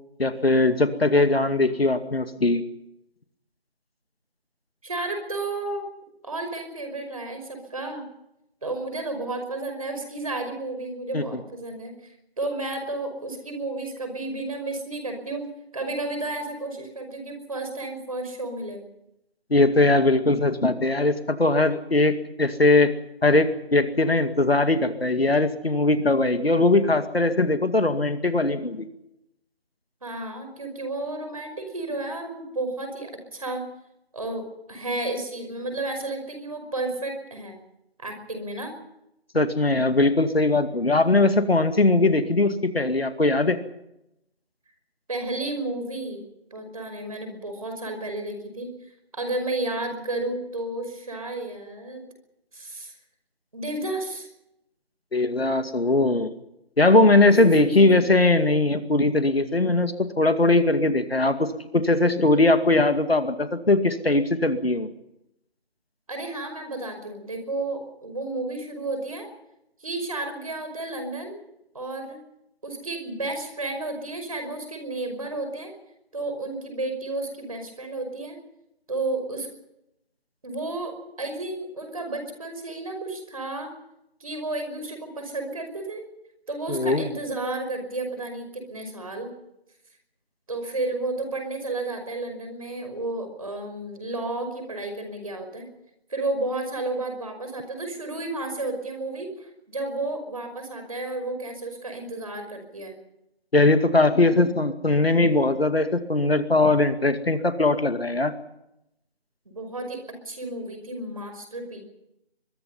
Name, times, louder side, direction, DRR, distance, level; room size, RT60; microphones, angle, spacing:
voice 1, 0.2-2.6 11.1-11.2 19.5-22.9 23.2-28.9 39.3-43.6 55.1-56.3 56.8-64.9 86.7-87.1 103.5-108.3, left 2 dB, 65° left, 8 dB, 2.3 m, -20 dB
voice 2, 4.8-5.8 6.2-8.0 8.6-15.4 15.7-18.8 30.0-33.7 34.1-37.6 38.0-38.7 45.1-46.2 46.5-48.7 49.1-52.0 52.5-52.9 53.5-54.3 57.2-57.9 66.1-69.3 69.8-71.4 71.7-72.2 72.6-75.7 76.1-78.4 78.9-79.5 80.4-83.7 84.2-86.0 86.5-89.3 90.5-95.7 96.1-102.9 109.5-111.8, right 2 dB, 35° right, 6 dB, 5.4 m, -32 dB
24.0 x 23.0 x 5.6 m, 0.84 s
figure-of-eight pair, 170°, 32 cm